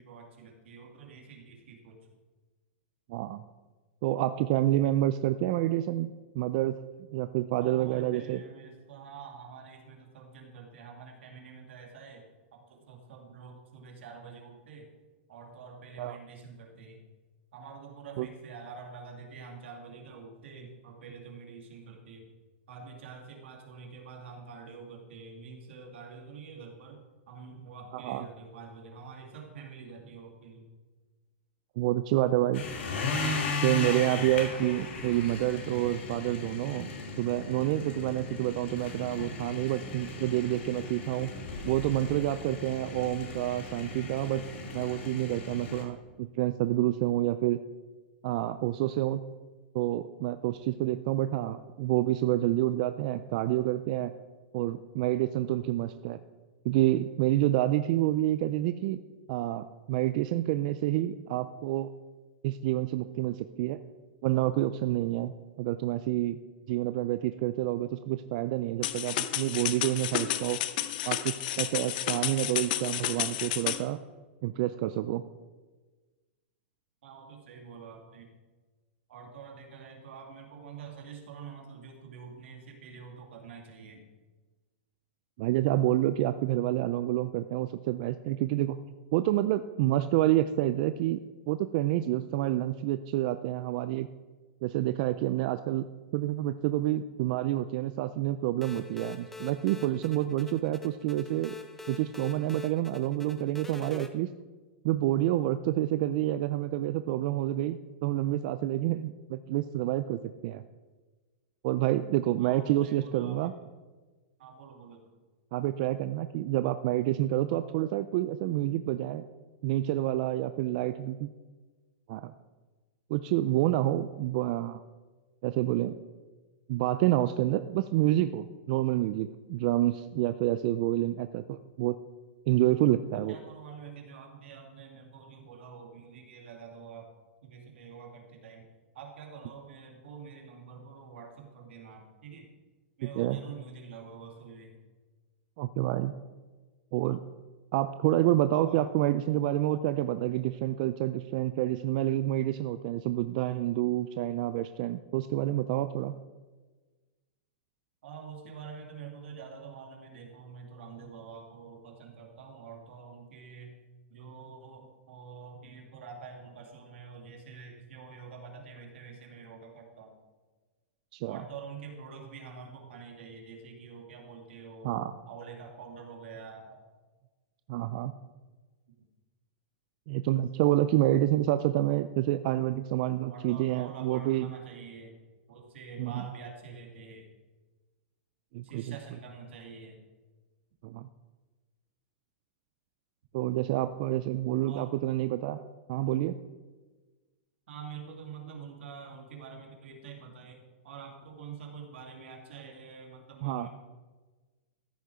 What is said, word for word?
को अच्छी लगती है वो तो जैसे जिसकी सोच। हाँ, तो आपकी फैमिली मेंबर्स करते हैं मेडिटेशन, मदर्स या फिर फादर हाँ हमारे वगैरह जैसे? फैमिली में तो हाँ हमारे इसमें तो सब जन करते हैं हमारे फैमिली में तो ऐसा है। हम तो सब सब लोग सुबह चार बजे उठते और तो और पहले हाँ। मेडिटेशन करते हैं। हमारा तो पूरा तो फिक्स है अलार्म लगा देते हैं हम चार बजे का उठते हैं और पहले तो मेडिटेशन करते हैं। बाद में चार से पाँच होने के बाद हम कार्डियो करते हैं मीन्स कार्डियो तो नहीं है घर पर। हम वॉक के लिए हाँ, जाते हैं पाँच बजे हमारी सब फैमिली जाती है वॉक के लिए। बहुत अच्छी बात है भाई। सेम मेरे यहाँ भी है कि मेरी मदर्स और फादर दोनों सुबह, उन्होंने तो, तो मैंने सच बताऊँ तो मैं इतना वो था नहीं, बट उनको देख देख के मैं सीखा हूँ। वो तो मंत्र जाप करते हैं ओम का, शांति का, बट मैं वो चीज़ नहीं करता। मैं थोड़ा इन्फ्लुएंस सदगुरु से हूँ या फिर हाँ ओशो से हूँ, तो मैं तो उस चीज़ को देखता हूँ। बट हाँ, वो भी सुबह जल्दी उठ जाते हैं, कार्डियो करते हैं, और मेडिटेशन तो उनकी मस्ट है। क्योंकि मेरी जो दादी थी वो भी यही कहती थी कि मेडिटेशन करने से ही आपको इस जीवन से मुक्ति मिल सकती है, वरना और कोई ऑप्शन नहीं है। अगर तुम ऐसी जीवन अपना व्यतीत करते रहोगे तो उसको कुछ फायदा नहीं है, जब तक आप अपनी बॉडी को ही ना समझ पाओ, आप कुछ ऐसा काम ही ना करो जिससे आप भगवान को थोड़ा सा इम्प्रेस कर सको। हाँ वो तो सही बोला आपने। और तो और देखा जाए तो आप मेरे को कौन सा सजेस्ट करो ना मतलब जो सुबह उठने से पहले वो तो करना चाहिए। भाई जैसे आप बोल रहे हो कि आपके घर वाले अलोंग विलोंग करते हैं, वो सबसे बेस्ट है। क्योंकि देखो, वो तो मतलब मस्ट वाली एक्सरसाइज है कि वो तो करनी ही चाहिए, उससे हमारे लंग्स भी अच्छे हो जाते हैं। हमारी एक, जैसे देखा है कि हमने आजकल छोटे छोटे बच्चों को भी बीमारी होती है, उन्हें सांस लेने में प्रॉब्लम होती है। हालांकि पोल्यूशन बहुत बढ़ चुका है तो उसकी वजह से ये चीज़ कॉमन है, बट अगर हम अलोंग विलोंग करेंगे तो हमारे एटलीस्ट जो बॉडी है वो वर्क तो सही से कर रही है। अगर हमें कभी ऐसा प्रॉब्लम हो गई तो हम लंबी सांसें लेके एटलीस्ट सर्वाइव कर सकते हैं। और भाई देखो, हाँ मैं एक वो चीज़ और सही सजेस्ट बोला करूंगा, आपने। हाँ बोलो बोलो तो। आप ये ट्राई करना कि जब आप मेडिटेशन करो तो आप थोड़ा सा कोई ऐसा म्यूजिक बजाएं, नेचर वाला या फिर लाइट बिल्कुल। हाँ, कुछ वो ना हो, ब- कैसे बोले, बातें ना हो उसके अंदर, बस म्यूजिक हो, नॉर्मल म्यूजिक, ड्रम्स या फिर ऐसे वोयलिन, ऐसा तो बहुत इंजॉयफुल लगता है मैं क्या वो। करूँ मालूम है कि जो आपने आपने मेरे को जो बोला वो म्यूजिक ये लगा दो आप सुबह सुबह योगा करते टाइम। आप क्या करो मेरे को मेरे नंबर पर वो व्हाट्सअप कर देना आप ठीक है। मैं ठीक वो है। जरूर म्यूजिक लगाऊंगा सुबह। ओके भाई। और आप थोड़ा एक बार बताओ कि और आपको मेडिटेशन के बारे में और क्या क्या पता है, कि डिफरेंट कल्चर, डिफरेंट ट्रेडिशन में अलग अलग मेडिटेशन होते हैं, जैसे बुद्धा, हिंदू, चाइना, वेस्टर्न, तो उसके बारे में बताओ आप थोड़ा। हाँ उसके बारे में तो मेरे को तो ज़्यादा तो मालूम है देखो मैं तो रामदेव बाबा को पसंद करता हूँ और तो और उनके जो टीवी पर आता है उनका शो में वो जैसे जैसे वो योगा बताते हैं वैसे वैसे मैं योगा करता हूँ। अच्छा। और तो और उनके प्रोडक्ट्स भी हमारे को खाने चाहिए जैसे कि वो क्या बोलते हो हाँ आंवले का पाउडर हो गया। हाँ हाँ। ये तुमने अच्छा बोला कि मेडिटेशन के साथ साथ हमें जैसे आयुर्वेदिक सामान जो और तो चीजें और हैं आंवला वो पाउडर भी। खाना चाहिए उससे हम्म, बाल भी अच्छे रहते हैं। बिल्कुल शीर्षासन बिल्कुल। करना चाहिए। हाँ, तो जैसे आप जैसे बोल रहे हो कि और आपको इतना नहीं पता। हाँ बोलिए। हाँ मेरे को तो मतलब उनका उनके बारे में तो इतना ही पता है। और आपको कौन सा कुछ बारे में अच्छा है मतलब मालूम हाँ, है।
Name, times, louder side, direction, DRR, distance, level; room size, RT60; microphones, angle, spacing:
voice 1, 0.0-2.1 7.6-14.9 15.3-17.0 17.5-22.3 22.7-30.7 77.0-78.3 79.1-84.0 112.4-113.7 114.4-115.1 133.1-137.1 137.4-138.7 138.9-142.5 143.0-144.8 148.6-148.9 158.0-163.8 164.1-170.2 171.3-176.8 183.3-185.2 185.5-187.3 188.6-190.0 194.7-195.0 197.7-203.7, right 5 dB, 70° right, 1 dB, 2.5 m, -46 dB
voice 2, 3.1-3.4 4.0-6.8 7.1-8.4 16.0-16.2 18.2-18.3 27.9-28.2 31.8-32.6 33.6-36.9 37.2-41.3 41.6-44.5 44.7-47.6 48.2-49.2 49.7-54.1 54.5-56.2 56.6-59.0 59.3-61.9 62.4-63.8 64.2-65.3 65.6-66.4 66.7-70.6 71.1-74.0 74.4-75.2 85.4-88.8 89.1-94.1 94.6-95.8 96.1-101.6 101.9-104.3 104.8-110.6 111.6-113.5 115.5-119.3 119.6-121.3 122.1-122.3 123.1-124.8 125.4-126.0 126.7-132.0 132.5-133.4 143.2-143.4 145.6-146.1 146.9-147.2 147.7-156.2 171.1-171.4 174.8-175.1 177.7-178.1 180.1-184.5 186.0-186.1 188.5-188.9 190.8-191.1 193.3-195.6 195.9-196.4 203.4-203.7, right 14 dB, 40° right, 11 dB, 0.4 m, -28 dB
sound 1, 32.5-45.8, left 3 dB, 70° left, 2.7 m, -37 dB
sound 2, 68.8-73.8, left 13 dB, 45° left, 0.7 m, -31 dB
sound 3, 98.6-104.1, left 5 dB, 5° left, 0.6 m, -44 dB
14.0 x 6.6 x 4.9 m, 1.3 s
supercardioid pair, 165°, 7 cm